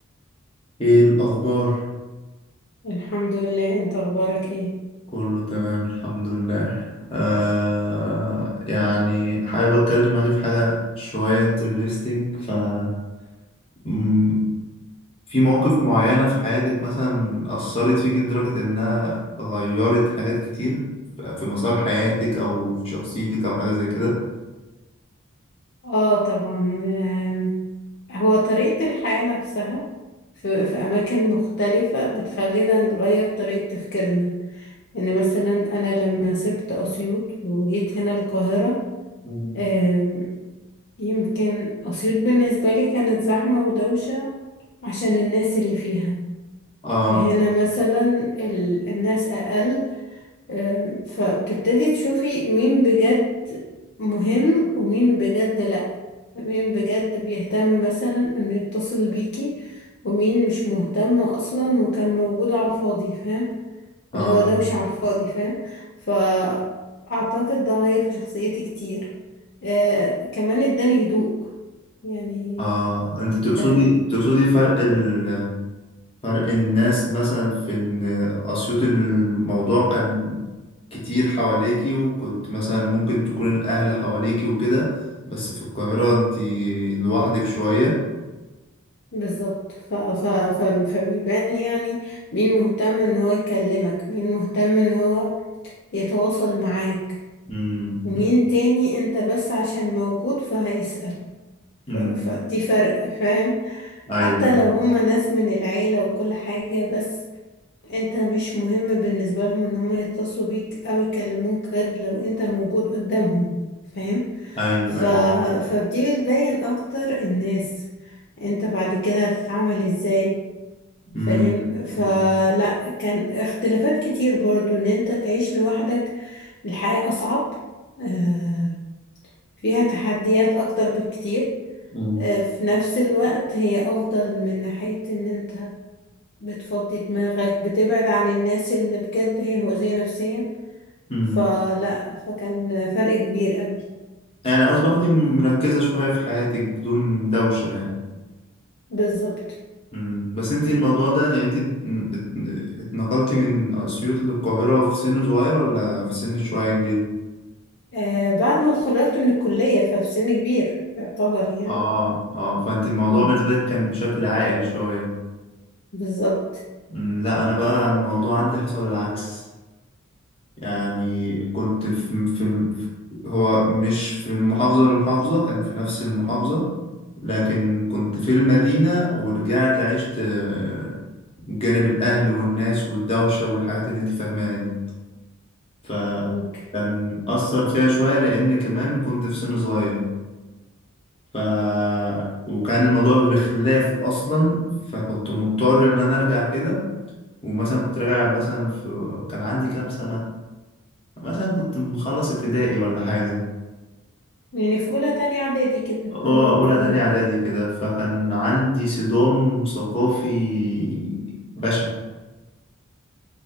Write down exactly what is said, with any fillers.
ايه الاخبار؟ الحمد لله، انت اخبارك ايه؟ كله تمام الحمد لله. آه يعني حابب اتكلم معاك في حاجه شويه انترستينج. ف مم، في مواقف معينه في حياتك مثلا اثرت فيك لدرجه انها غيرت حاجات كتير في مسار حياتك او في شخصيتك او حاجه زي كده؟ اه طبعا. آم، هو طريقة الحياة نفسها في, في اماكن مختلفة بتخلينا نغير طريقة تفكيرنا. يعني مثلا انا لما سبت اسيوط وجيت هنا القاهرة، مم. آم، يمكن اسيوط بالنسبة لي كانت زحمة ودوشة عشان الناس اللي فيها. اه. هنا مثلا ال... الناس اقل. آم، فبتبتدي تشوفي مين بجد مهم ومين بجد لأ، مين بجد بيهتم مثلا انه يتصل بيكي ومين مش مهتم اصلا وكان موجود على الفاضي، فاهم؟ اللي هو اه. دوشة على الفاضي، فاهم؟ فاعتقد ده غير في شخصيتي كتير. آه كمان اداني هدوء يعني. اه انت تقصدي لما تقصدي فرق ال فرق الناس مثلا في ان اسيوط الموضوع كان كتير حواليكي، وكنت مثلا ممكن تكون الاهل حواليكي وكده، بس في القاهرة انت لوحدك شوية. بالظبط ف... ف... ف... فبيبان لي يعني مين مهتم ان هو يكلمك، مين مهتم ان هو يتواصل معاك، امم. ومين تاني انت بس عشان موجود فهيسأل. ف... امم. فدي فرق، فاهم؟ حتى ايوه. لو هما ناس من العيلة وكل حاجة، بس انت مش مهم بالنسبة لهم ان هما يتصلوا بيك او يكلموك غير لو انت موجود قدامهم، فاهم؟ ايوه. ف... ايوه. فدي بتبين اكتر الناس انت بعد كده هتتعامل ازاي، امم. فاهم؟ فلا كان اختلافات كتير برضو ان انت تعيش لوحدك. الحياة اصعب، آه، فيها تحديات اكتر بكتير. امم. آه، في نفس الوقت هي افضل من ناحية ان انت بتفضي دماغك، بتبعد عن الناس اللي بجد هي مؤذية نفسيا. امم. فلا فكان فرق كبير قوي. يعني اصبحتي مركزة شوية في حياتك بدون دوشة يعني. بالظبط. مم. بس انت الموضوع ده يعني انت ات- اتنقلتي من اسيوط للقاهرة في سن صغير ولا في سن شوية كبير؟ آه بعد ما اتخرجت من الكلية ففي سن كبير يعتبر يعني. اه. اه فانت الموضوع مم. بالنسبة لك كان بشكل عاقل شوية. بالظبط. مم. لا انا بقى الموضوع عندي حصل العكس. يعني كنت في, في في- هو مش في محافظة لمحافظة، كان في نفس المحافظة، لكن كنت في المدينة ورجعت عشت آه، جانب الأهل والناس والدوشة والحاجات اللي انت فاهماها دي. اوكي. فكان أثر فيها شوية لأن كمان كنت في سن صغير. ف وكان الموضوع بخلاف أصلا، فكنت مضطر إن أنا أرجع كده. ومثلا كنت راجع مثلا في، كان عندي كام سنة، مثلا كنت مخلص ابتدائي ولا حاجة. يعني في اولى تانية اعدادي كده اه اه أولى تانية يعني. إعدادي كده، فكان عندي صدام ثقافي بشع.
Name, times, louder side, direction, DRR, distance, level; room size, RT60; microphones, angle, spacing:
voice 1, 0.8-1.8 5.1-13.0 13.8-14.4 15.3-20.9 21.2-24.2 39.2-39.5 46.8-47.3 64.1-64.5 72.6-75.6 76.2-80.4 80.9-84.9 85.3-88.0 97.5-98.1 101.9-102.3 104.1-104.7 114.5-115.2 121.1-121.5 121.9-122.2 131.9-132.3 141.1-141.4 144.4-148.0 149.9-157.0 161.7-165.2 166.9-169.4 170.6-172.8 173.1-176.7 177.2-181.0 181.5-184.8 185.8-186.3 186.7-190.1 191.3-196.9 197.4-200.3 201.2-203.5 206.1-211.3 211.6-212.0, left 1 dB, 25° left, -5 dB, 1.1 m, -22 dB
voice 2, 2.8-4.7 25.8-27.6 28.1-29.9 30.4-38.8 39.5-40.3 41.0-44.3 44.8-46.2 47.1-49.9 50.5-53.6 54.0-55.9 56.3-63.5 64.1-66.6 67.1-69.1 69.6-71.3 72.0-72.7 73.6-73.9 89.1-89.6 89.9-95.3 95.9-97.0 98.0-101.2 101.9-107.1 107.9-113.6 113.9-114.6 115.0-117.7 118.4-120.4 121.3-127.5 128.0-128.7 129.6-131.5 132.2-135.7 136.4-140.5 141.4-143.8 148.9-149.4 150.5-151.1 157.9-161.8 163.1-163.3 165.9-166.4 167.5-167.7 186.2-186.5 204.5-207.0, equal, 50° left, -4 dB, 0.5 m, -22 dB
3.1 x 2.7 x 4.3 m, 1.1 s
head